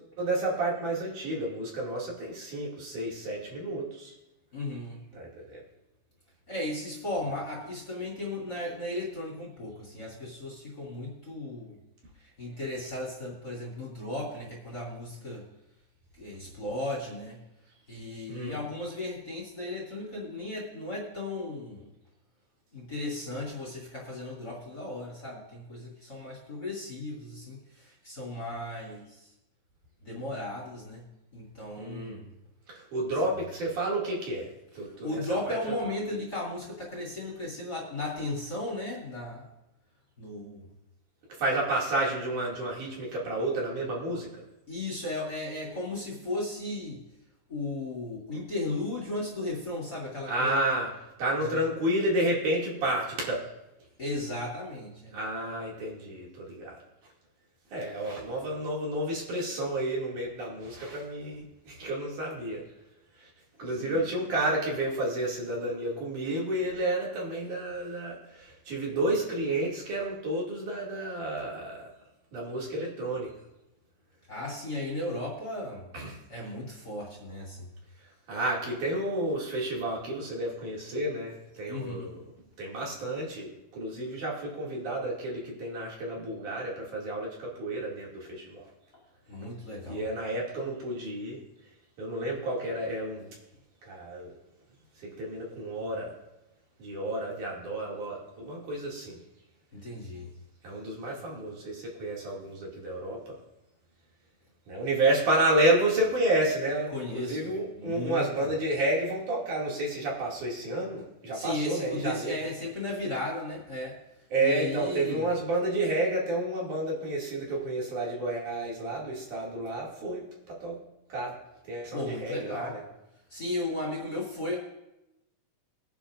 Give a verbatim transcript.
Dessa parte mais antiga, a música nossa tem cinco, seis, sete minutos. Uhum. Tá entendendo? É, esses formatos, isso também tem na, na eletrônica um pouco, assim, as pessoas ficam muito interessadas, por exemplo, no drop, né, que é quando a música explode, né, e, hum. e algumas vertentes da eletrônica nem é, não é tão interessante você ficar fazendo drop toda hora, sabe? Tem coisas que são mais progressivas, assim, que são mais demoradas, né, então... Hum. O drop que você fala, o que que é? Tu, tu o drop é um momento ali que a música está crescendo, crescendo na tensão, né? Na, no... Que faz a passagem de uma, de uma rítmica para outra na mesma música? Isso, é, é, é como se fosse o, o interlúdio antes do refrão, sabe? Aquela ah, coisa... tá no tranquilo e de repente parte. Tá. Exatamente. É. Ah, entendi, tô ligado. É, ó, nova, nova, nova expressão aí no meio da música para mim, que eu não sabia. Inclusive eu tinha um cara que veio fazer a cidadania comigo e ele era também da... da... Tive dois clientes que eram todos da, da, da música eletrônica. Ah, sim, aí na Europa é muito forte, né? Assim. Ah, aqui tem os festivais aqui, você deve conhecer, né? Tem, um, uhum. tem bastante. Inclusive já fui convidado aquele que tem, na, acho que é na Bulgária, para fazer aula de capoeira dentro do festival. Muito legal. E é, na época eu não pude ir. Eu não lembro qual que era, é um... Cara, sei que termina com hora, de hora, de adora, alguma coisa assim. Entendi. É um dos mais famosos, não sei se você conhece alguns aqui da Europa. Né? Universo Paralelo você conhece, né? Conheço. Inclusive um, umas bandas de reggae vão tocar, não sei se já passou esse ano. Já Sim, passou, esse, né? Já esse é sempre na virada, né? É. É, então e... teve umas bandas de reggae, até uma banda conhecida que eu conheço lá de Goiás, lá do estado lá, foi pra tocar. Tem ação de reggae lá, né? Sim, um amigo meu foi.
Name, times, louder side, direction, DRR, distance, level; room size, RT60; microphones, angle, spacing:
voice 1, 0.2-4.1 5.2-5.6 18.3-18.6 31.8-32.2 32.7-34.5 34.7-35.2 35.5-35.6 41.4-44.3 50.3-50.9 51.2-53.4 55.1-56.8 57.7-62.6 63.2-63.3 63.6-71.9 72.3-73.3 75.9-76.2 78.3-82.2 82.6-88.7 89.9-91.4 92.0-93.3 93.8-94.3 95.0-96.1 96.8-99.2 100.6-103.3 104.7-112.4 114.3-120.8 121.1-121.3 121.7-122.8, right 1 dB, 60° right, -4 dB, 3.8 m, -30 dB
voice 2, 4.5-5.1 6.5-11.8 12.2-15.5 16.1-17.4 17.9-21.9 22.7-29.3 30.0-32.3 33.2-33.3 34.8-39.4 40.2-40.7 44.7-47.0 47.5-50.6 51.4-51.6 54.0-55.2 63.7-64.0 74.3-75.9 76.3-77.7 81.7-82.1 89.3-90.0 99.7-100.3 106.9-107.5 107.8-108.3 111.3-114.0 114.4-115.3 121.9-122.8 123.3-124.6, left 2 dB, 30° left, -2 dB, 2.6 m, -35 dB
21.5 x 10.0 x 2.5 m, 0.92 s
omnidirectional pair, 4.2 m